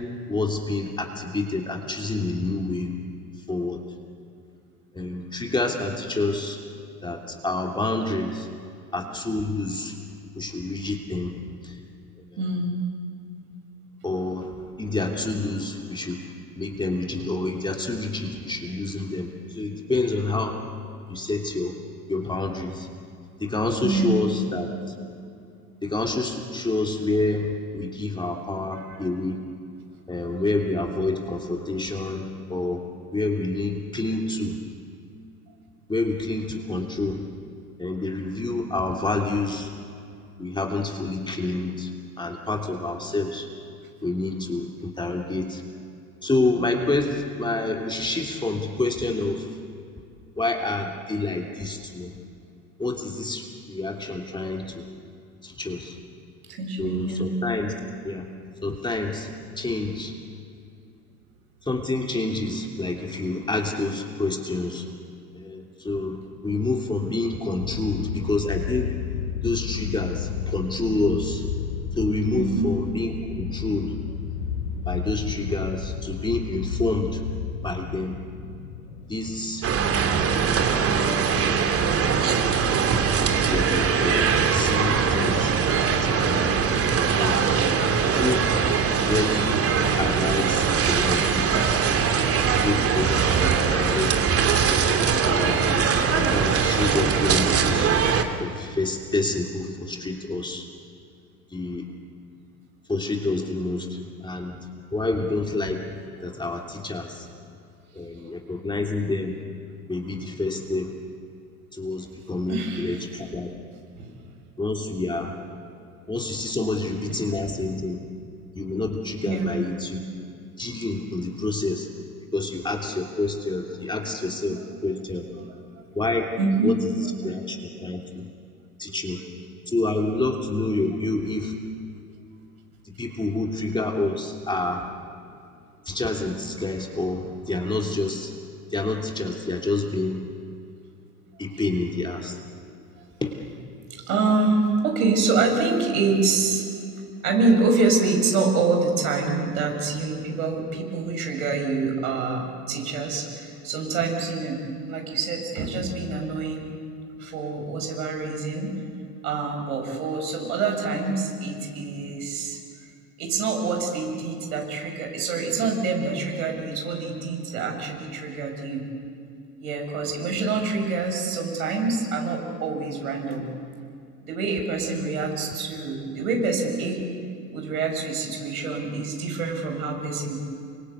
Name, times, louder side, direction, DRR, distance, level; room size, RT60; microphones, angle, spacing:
voice 1, 0.3-2.9 3.5-3.8 4.9-6.6 7.0-8.5 8.9-9.9 10.3-11.3 11.6-11.7 12.2-12.3 14.0-14.5 14.8-16.2 16.6-20.6 21.1-21.7 22.1-22.9 23.4-24.7 25.8-29.4 30.1-32.8 33.1-34.5 35.9-37.3 37.8-39.7 40.4-41.9 42.2-43.5 44.0-45.6 46.2-49.5 50.4-52.1 52.8-54.9 55.4-56.0 56.8-57.7 58.0-58.3 58.6-59.3 59.6-60.1 61.7-64.9 65.3-69.0 69.4-71.4 72.0-73.9 74.9-77.2 77.6-78.2 79.1-79.6 81.0-81.8 83.2-85.5 86.0-86.7 87.2-87.4 88.2-88.6 89.0-89.6 90.0-91.5 92.4-94.1 95.3-95.9 96.1-97.9 98.4-100.6 101.5-101.9 102.9-104.6 104.9-105.8 106.2-107.3 107.9-109.3 109.9-110.9 111.7-113.5 114.6-115.3 116.1-118.0 118.5-120.0 120.6-121.9 122.3-125.2 125.9-126.3 126.6-126.7 127.2-128.3 128.8-129.2 129.7-131.5 133.0-134.8 135.9-138.3 138.7-140.2 141.4-142.4 143.2-143.4, left 2 dB, 10° left, 2 dB, 3.0 m, -28 dB
voice 2, 12.4-12.7 23.8-24.2 28.7-29.1 56.6-57.3 72.3-72.7 112.5-113.2 114.0-114.1 119.2-119.5 124.2-124.8 125.4-125.8 126.4-127.0 127.2-127.4 128.8-129.3 143.0-143.1 143.9-146.7 147.2-156.7 157.2-158.7 159.2-162.6 163.2-168.9 169.6-173.5 174.2-177.0 177.5-180.4, right 3 dB, 65° right, 3 dB, 6.4 m, -26 dB
sound 1, 67.6-80.0, left 7 dB, 65° left, 3.1 m, -32 dB
sound 2, 79.6-98.2, right 6 dB, 30° right, 2.6 m, -22 dB
28.5 x 25.0 x 8.4 m, 2.5 s
figure-of-eight pair, 85°, 46 cm